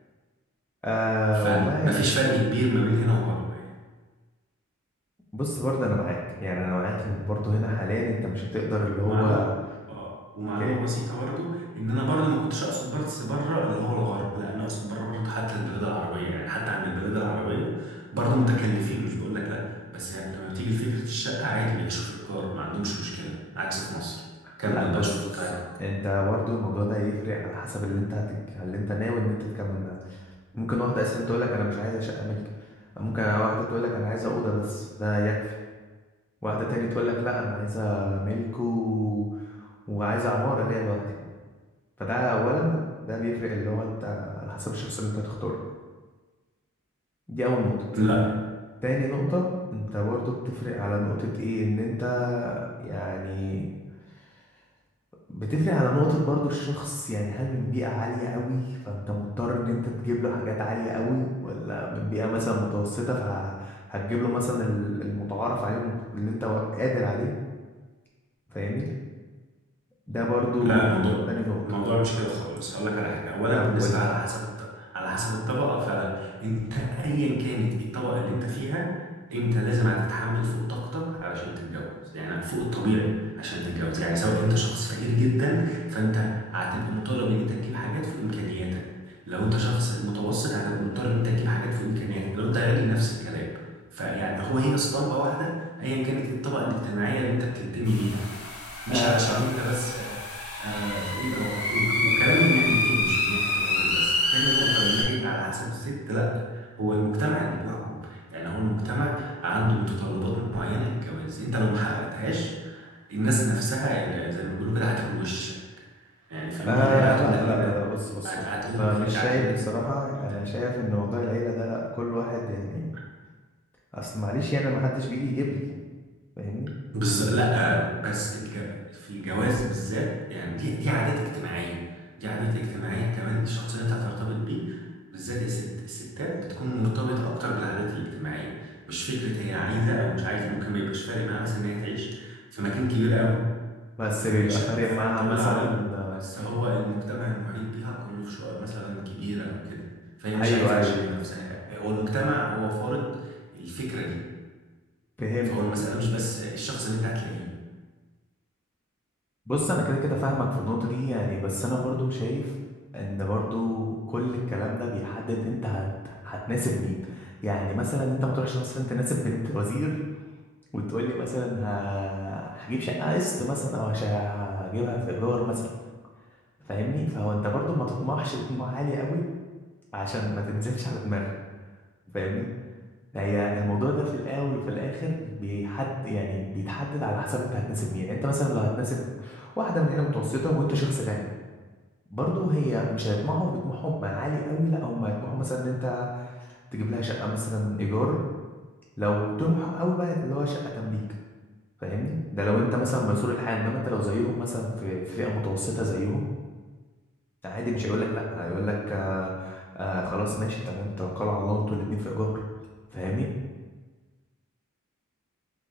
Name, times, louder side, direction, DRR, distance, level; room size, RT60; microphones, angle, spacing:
voice 1, 0.8-2.2 5.3-9.5 10.6-10.8 24.4-25.0 25.8-30.3 30.5-32.4 33.0-35.5 36.4-41.0 42.0-45.5 47.3-47.8 48.8-53.7 55.3-67.3 68.5-68.9 70.1-70.8 71.3-71.8 73.5-74.1 98.9-99.5 116.7-118.3 118.8-122.9 123.9-125.8 126.4-126.7 144.0-146.5 150.3-151.0 155.2-155.5 159.5-162.6 162.9-170.0 170.7-175.7 176.7-179.2 179.9-181.3 182.1-182.5 183.1-191.3 192.1-198.2 199.0-201.0 201.8-206.3 207.4-212.3 212.9-213.3, left 1 dB, 10° left, -3 dB, 0.3 m, -28 dB
voice 2, 1.3-3.7 8.8-9.5 9.9-24.2 24.6-25.6 47.9-48.4 70.6-79.0 79.3-88.8 89.3-93.5 93.9-98.2 98.9-100.2 100.6-115.6 116.3-117.7 118.2-119.6 120.2-120.4 122.9-123.0 126.9-143.4 144.0-145.8 146.1-149.9 150.2-154.2 155.5-157.5, equal, 65° right, -1 dB, 0.7 m, -28 dB
sound 1, 97.9-105.0, left 2 dB, 80° left, 0.7 m, -26 dB
4.7 x 2.3 x 2.4 m, 1.3 s
head